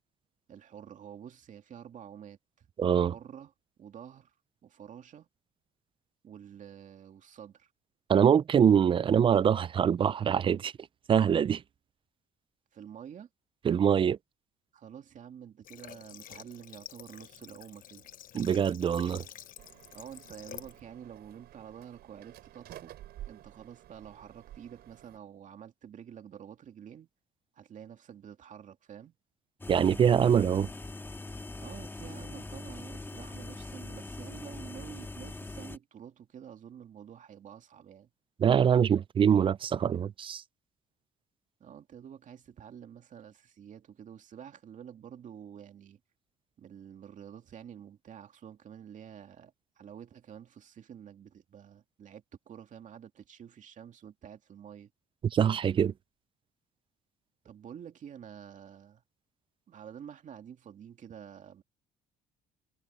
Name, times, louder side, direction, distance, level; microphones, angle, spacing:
voice 1, 0.5-2.7 3.0-3.5 3.8-4.3 4.6-5.3 6.2-7.7 12.7-13.3 14.7-18.1 19.9-22.9 23.3-27.1 27.5-29.1 31.6-38.1 41.6-46.0 46.6-54.9 57.4-59.0 59.7-61.6, right 8 dB, 50° right, 2.3 m, -48 dB
voice 2, 2.8-3.1 8.1-10.7 11.1-11.6 13.6-14.2 18.3-19.2 29.7-30.7 38.4-40.4 55.3-55.9, right 8 dB, 30° right, 0.4 m, -24 dB
Water / Water tap faucet, 15.6-20.8, left 11 dB, 55° left, 0.9 m, -49 dB
sound 1, 19.6-25.2, right 13 dB, 70° right, 5.8 m, -51 dB
sound 2, 29.6-35.8, left 2 dB, 15° left, 2.3 m, -42 dB
cardioid pair, 110°, 17 cm